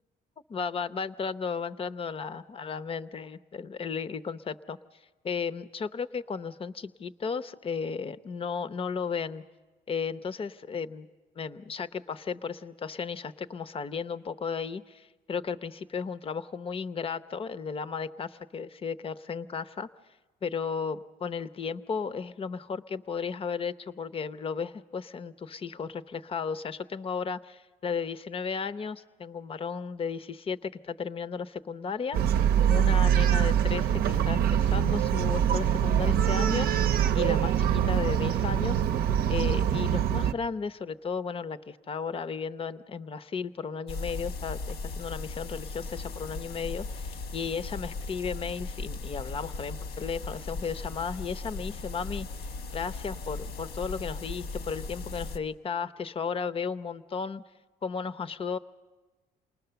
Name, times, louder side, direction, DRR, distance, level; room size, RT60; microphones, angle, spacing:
voice 1, 0.5-4.8 5.2-9.4 9.9-11.1 11.4-19.9 20.4-36.7 37.1-38.8 39.3-52.3 52.7-57.4 57.8-58.6, left 5 dB, 35° left, 15 dB, 0.8 m, -34 dB
Bark, 32.1-40.3, right 9 dB, 65° right, 0.7 m, -24 dB
sound 1, 43.9-55.4, left 3 dB, 75° left, 1.7 m, -37 dB
28.5 x 19.5 x 6.9 m, 1.2 s
cardioid pair, 110°, 17 cm